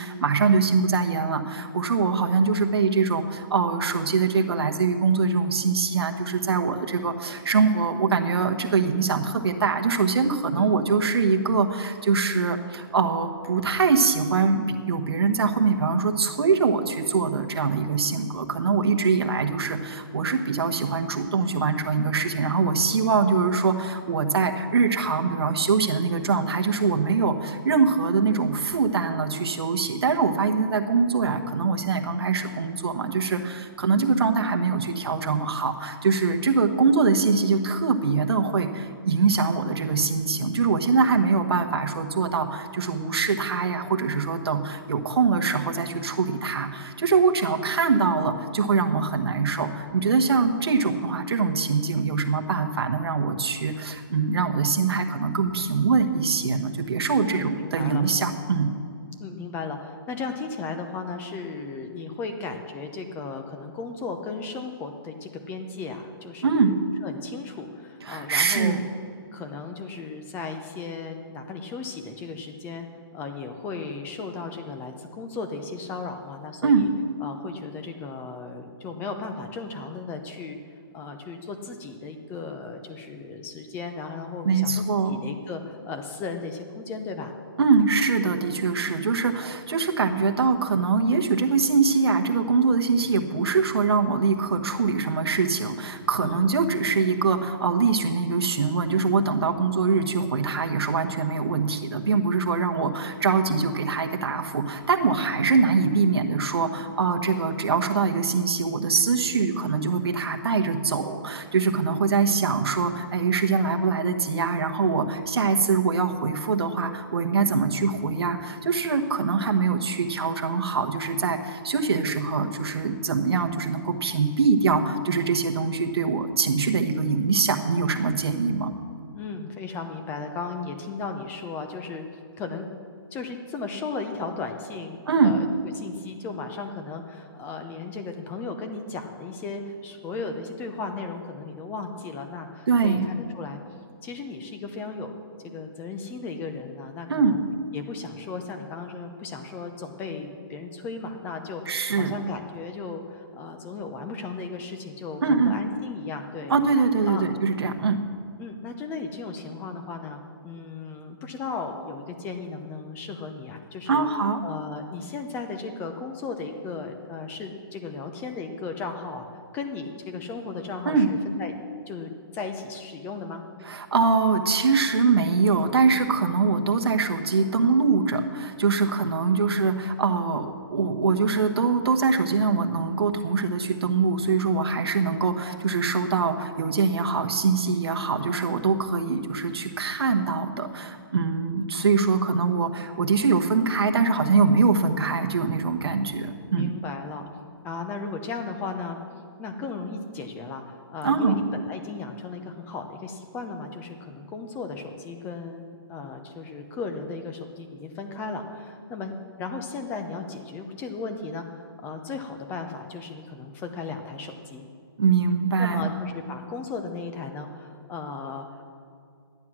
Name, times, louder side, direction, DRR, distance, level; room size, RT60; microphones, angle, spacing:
voice 1, 0.0-58.7 66.4-66.7 68.1-68.8 76.6-76.9 84.4-85.2 87.6-128.7 135.1-135.4 142.7-143.1 147.1-147.3 151.7-152.1 155.2-155.5 156.5-158.0 163.9-164.4 170.8-171.1 173.7-196.7 201.0-201.4 215.0-215.9, right 5 dB, 85° right, 4 dB, 1.2 m, -23 dB
voice 2, 57.2-58.1 59.2-66.7 67.0-68.7 69.3-72.9 73.1-76.9 77.2-80.6 80.9-87.3 96.2-96.4 129.1-132.7 133.1-135.0 135.2-135.5 135.8-143.6 144.0-147.4 147.7-156.5 157.1-157.3 158.4-164.0 164.4-169.3 169.5-171.6 171.9-173.4 192.1-192.5 196.5-197.2 197.6-199.0 199.4-209.1 209.4-214.7 215.6-218.6, left 4 dB, 15° left, 6 dB, 0.8 m, -35 dB
12.0 x 9.4 x 6.1 m, 2.3 s
hypercardioid pair, 155°, 13 cm